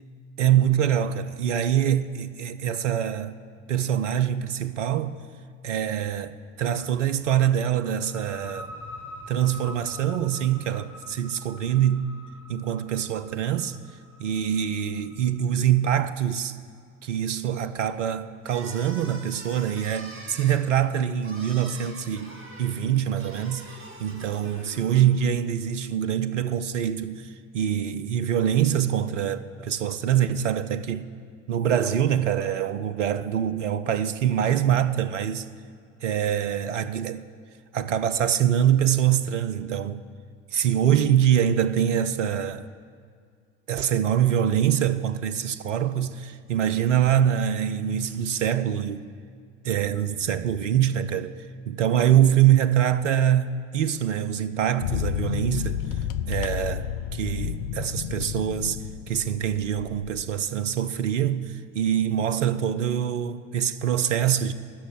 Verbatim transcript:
É muito legal, cara. E aí, e- e- essa personagem principal é, traz toda a história dela, dessa transformação, assim, que ela se descobrindo em- enquanto pessoa trans e, e os impactos que isso acaba causando na pessoa, né? E é, se retrata ali em mil novecentos e vinte, mais ou menos. Então, se hoje em dia ainda existe um grande preconceito e, e violências contra pessoas trans, a gente sabe até que no Brasil, né, cara, é o lugar do, é o país que mais mata, mais é, ag- acaba assassinando pessoas trans. Então, se hoje em dia ainda tem essa essa enorme violência contra esses corpos, imagina lá na, no início do século, é, no século vinte, né, cara? Então aí o filme retrata isso, né? Os impactos, a violência é, que essas pessoas que se entendiam como pessoas trans sofriam e mostra todo esse processo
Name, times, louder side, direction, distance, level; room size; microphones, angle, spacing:
voice 1, 0.4-3.4 3.7-5.2 5.6-8.7 9.3-12.1 12.5-13.8 14.2-16.6 17.0-31.1 31.5-35.5 36.0-37.2 37.7-40.0 40.5-42.7 43.7-49.0 49.6-51.3 51.7-55.8 56.3-64.5, right 10 dB, 70° right, 0.7 m, -24 dB
sound 1, 8.0-15.5, equal, 5° right, 2.9 m, -45 dB
sound 2, 18.4-25.0, right 2 dB, 35° right, 2.6 m, -45 dB
sound 3, 54.8-60.4, left 10 dB, 50° left, 0.6 m, -31 dB
15.0 x 6.3 x 9.6 m
figure-of-eight pair, 70°, 38 cm